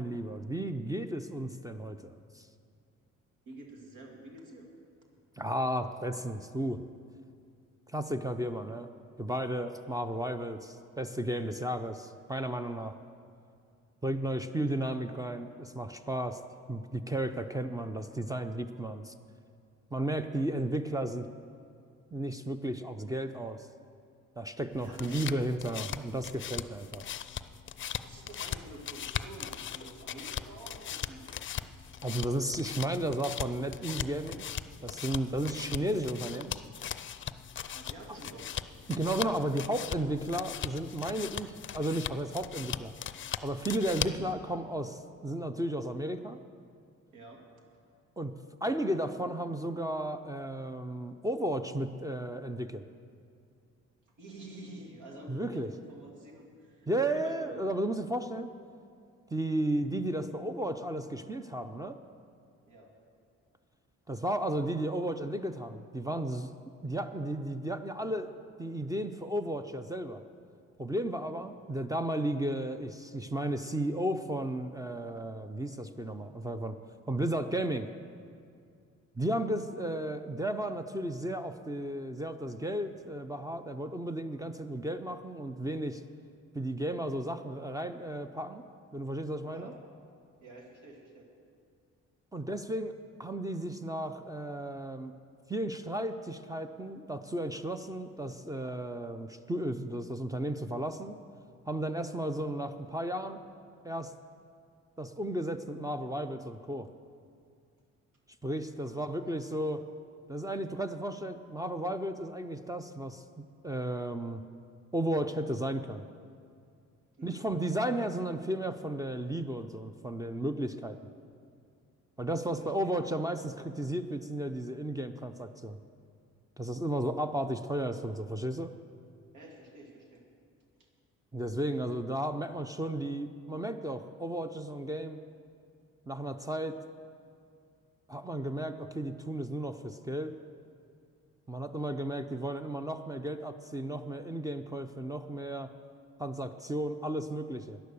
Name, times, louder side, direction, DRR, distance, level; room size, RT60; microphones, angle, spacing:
voice 1, 0.0-2.5 5.4-6.8 7.9-8.9 9.2-13.0 14.0-16.4 16.7-19.1 19.9-21.3 22.1-23.7 24.4-27.0 32.0-34.5 34.8-36.5 38.9-42.9 43.4-46.4 48.2-48.3 48.6-52.8 55.3-55.7 56.9-58.5 59.3-62.0 64.1-66.5 66.8-68.3 68.6-70.2 70.8-76.8 77.1-77.9 79.2-86.0 86.5-88.6 88.9-89.7 92.3-92.9 93.2-95.1 95.5-101.2 101.7-103.4 103.8-104.1 105.0-106.9 108.4-109.8 110.3-114.4 114.9-116.0 117.2-121.0 122.2-125.8 126.6-128.7 131.3-135.2 136.1-136.8 138.1-140.3 141.5-145.7 146.2-147.8, right 1 dB, 10° right, 9 dB, 0.5 m, -34 dB
voice 2, 3.5-4.7 14.5-14.8 24.8-25.4 27.8-31.4 35.5-35.7 37.6-38.5 44.2-44.5 47.1-47.4 54.2-57.6 62.7-62.9 89.5-89.8 90.4-91.3 108.8-109.1 109.4-109.5 117.2-117.5 122.6-122.9 129.3-130.2 130.8-130.9, right 2 dB, 85° right, 1 dB, 2.3 m, -49 dB
sound 1, 24.7-44.3, left 9 dB, 40° left, 0.5 m, -39 dB
11.5 x 10.5 x 7.0 m, 2.3 s
cardioid pair, 90°, 30 cm